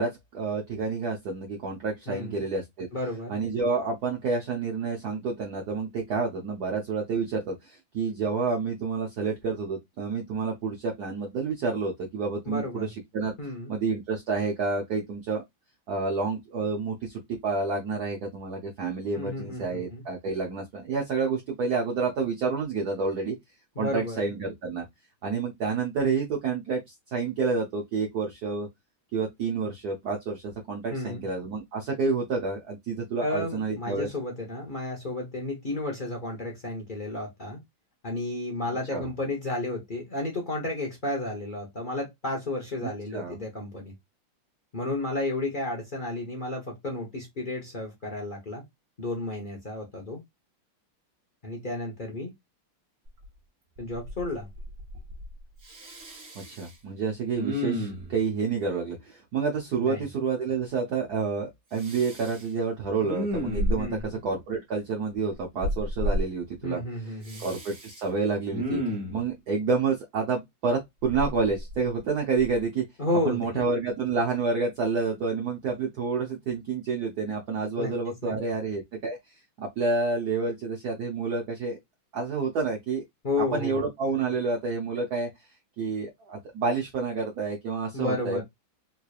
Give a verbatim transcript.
बऱ्याच अ, ठिकाणी काय असतात ना, की कॉन्ट्रॅक्ट साइन हं. केलेले असते बरोबर. आणि जेव्हा आपण काही अशा निर्णय सांगतो त्यांना, तर मग ते काय होतात ना, बऱ्याच वेळा ते विचारतात, की जेव्हा आम्ही तुम्हाला सिलेक्ट करत होतो, तर आम्ही तुम्हाला पुढच्या प्लॅनबद्दल विचारलं होतं, की बाबा तुम्ही पुढे बरोबर. शिक्षणात हं. मध्ये इंटरेस्ट आहे का? काही तुमच्या अ, लाँग अ, मोठी सुट्टी पा लागणार आहे का तुम्हाला? काही फॅमिली हं, हं, हं, इमर्जन्सी हं, आहेत हं. का? काही लग्नाचं ह्या सगळ्या गोष्टी पहिले अगोदर आता विचारूनच घेतात ऑलरेडी कॉन्ट्रॅक्ट बरोबर. साइन करताना आणि मग त्यानंतरही तो कॉन्ट्रॅक्ट साइन केला जातो, की एक वर्ष किंवा तीन वर्ष, पाच वर्षाचा कॉन्ट्रॅक्ट साइन हं. केला जातो. मग असं काही होतं का? आणि तिथं तुला अ, अडचण आली त्यावेळेस? माझ्यासोबत आहे ना, माझ्यासोबत त्यांनी तीन वर्षाचा कॉन्ट्रॅक्ट साइन केलेला होता आणि मला त्या अच्छा. कंपनीत झाले होते आणि तो कॉन्ट्रॅक्ट एक्सपायर झालेला होता. मला पाच वर्ष झालेली होती अच्छा. त्या कंपनीत. म्हणून मला एवढी काही अडचण आली नाही. मला फक्त नोटीस पिरियड सर्व्ह करायला लागला. दोन महिन्याचा होता तो. आणि त्यानंतर मी जॉब सोडला. अच्छा. म्हणजे असे काही विशेष हम्म. काही हे नाही करावं लागलं. मग आता नाही. सुरुवाती-सुरुवातीला जसं आता अ, एम-बी-ए करायचं जेव्हा ठरवलं, तर मग हं, एकदम आता हं. कसं कॉर्पोरेट कल्चरमध्ये होता. पाच वर्ष झालेली होती तुला. हं, हं, हं, हं. कॉर्पोरेटची सवय लागलेली होती. हम्म. मग एकदमच आता परत पुन्हा कॉलेज. ते होतं ना कधी-कधी, की आपण हो. मोठ्या ते वर्गातून लहान वर्गात चालला जातो आणि मग ते आपली थोडंसं थिंकिंग चेंज होते आणि आपण आजूबाजूला नक्कीच, बघतो, "अरे, नक्कीच. अरे, हे तर काय आपल्या लेव्हलचे तसे आता हे मुलं कसे" असं होतं ना, की हो, आपण एवढं हो. पाहून आलेलो आहे. आता हे मुलं काय, की आता बालिशपणा करताय किंवा असं होतंय. बरोबर.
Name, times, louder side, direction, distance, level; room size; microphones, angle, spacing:
voice 1, 0.0-2.9 3.3-12.9 13.1-13.3 13.7-15.4 15.9-23.4 23.8-24.9 25.2-26.8 27.1-28.7 29.1-34.1 38.9-39.1 42.8-43.4 56.3-68.8 69.1-72.8 73.2-79.2 79.6-81.8 82.1-83.0 83.4-85.3 85.8-88.4, right 4 dB, 60° right, 1.1 m, -29 dB
voice 2, 2.1-2.4 2.9-3.4 12.5-12.9 13.4-13.7 19.1-20.0 23.7-24.2 30.9-31.2 33.2-37.6 38.0-43.9 44.7-48.6 49.0-50.2 51.4-52.3 53.8-54.5 59.8-60.0 63.7-64.2 66.6-67.4 73.0-73.6 77.8-77.9 78.2-78.3 83.2-83.8 87.9-88.4, left 2 dB, 60° left, 0.5 m, -32 dB
Respiratory sounds, 53.2-53.3 53.8-54.3 54.6-55.3 55.7-56.7 57.4-58.2 61.8-62.4 63.0-64.0 65.6-66.2 67.3-68.0 68.5-69.2 71.0-72.0 72.4-72.6, equal, 35° right, 1.3 m, -31 dB
3.8 x 3.2 x 2.3 m
omnidirectional pair, 2.3 m